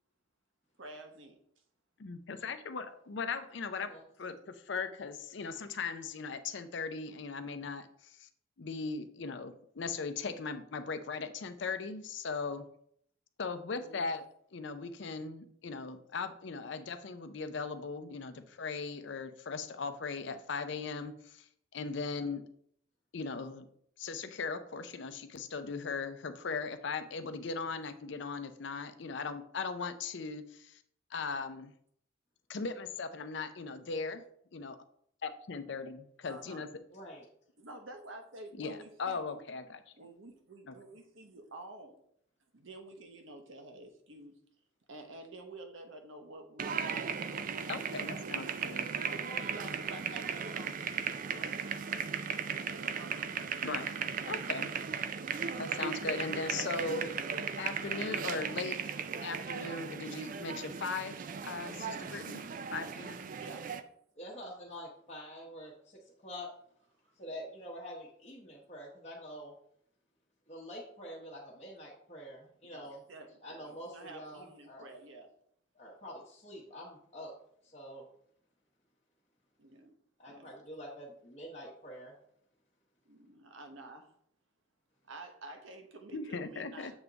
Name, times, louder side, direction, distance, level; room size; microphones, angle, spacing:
voice 1, 0.8-1.4 13.8-14.1 36.2-36.7 37.6-39.4 40.0-42.0 42.5-44.4 44.9-48.4 49.1-51.8 52.2-53.7 63.3-63.7 67.0-67.3 72.6-75.3 79.6-80.0 80.3-80.5 83.0-84.1 85.0-86.9, right 2 dB, 70° right, 0.9 m, -50 dB
voice 2, 2.0-3.9 4.2-8.3 8.6-12.7 13.4-14.2 14.5-22.4 23.1-23.7 24.0-30.8 31.1-31.7 32.5-34.2 34.5-34.8 35.2-36.7 38.5-39.8 40.7-40.8 47.7-48.9 53.6-53.9 54.3-54.7 55.6-57.1 57.6-58.8 59.2-62.4 62.7-63.2 86.1-86.9, left 4 dB, 60° left, 0.5 m, -38 dB
voice 3, 36.9-37.3 64.2-66.5 67.2-69.5 70.5-73.0 73.4-74.9 75.7-77.3 77.6-78.0 80.2-82.1 86.8-86.9, equal, 35° left, 0.9 m, -46 dB
sound 1, 46.6-63.8, right 6 dB, 40° right, 0.3 m, -37 dB
7.1 x 3.5 x 3.9 m
head